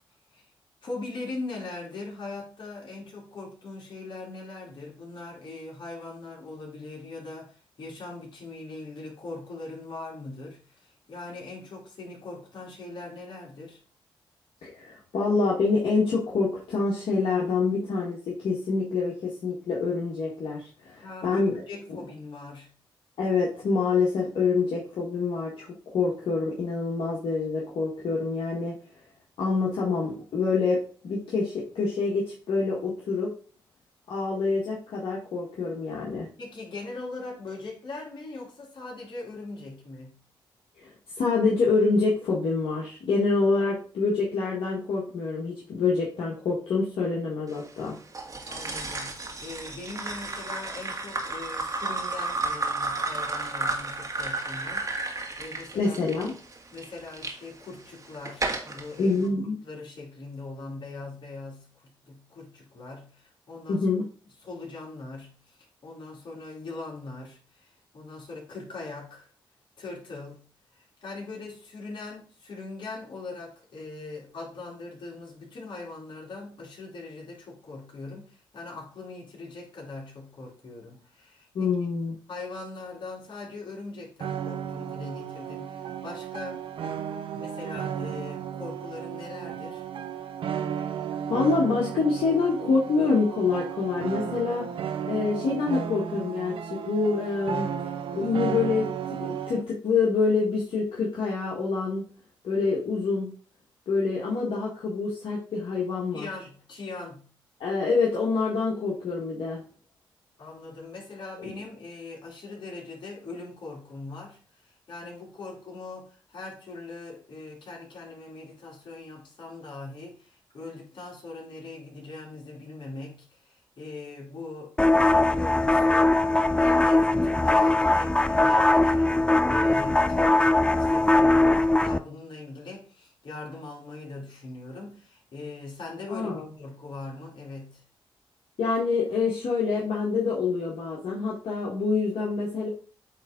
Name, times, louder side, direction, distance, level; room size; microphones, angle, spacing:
voice 1, 0.8-13.8 21.0-22.7 36.4-40.2 48.3-55.9 56.7-59.2 59.6-63.9 64.4-69.3 69.8-81.7 82.3-86.6 87.3-89.8 106.1-107.3 110.4-137.8, left 3 dB, 65° left, 3.1 m, -41 dB
voice 2, 14.6-21.6 23.2-28.7 29.4-33.3 34.1-36.3 40.8-48.0 55.7-56.3 59.0-59.6 63.7-64.0 81.5-82.2 91.3-94.7 95.0-97.7 98.1-102.0 102.4-103.3 103.9-106.3 107.6-109.6 136.1-136.4 138.6-142.7, left 4 dB, 80° left, 1.7 m, -26 dB
sound 1, 48.1-57.3 57.9-58.8, right 3 dB, 40° right, 1.7 m, -32 dB
sound 2, 84.2-99.6, right 8 dB, 80° right, 0.7 m, -34 dB
sound 3, 124.8-132.0, left 2 dB, 10° left, 0.4 m, -21 dB
8.6 x 3.6 x 3.9 m
cardioid pair, 70°, 9 cm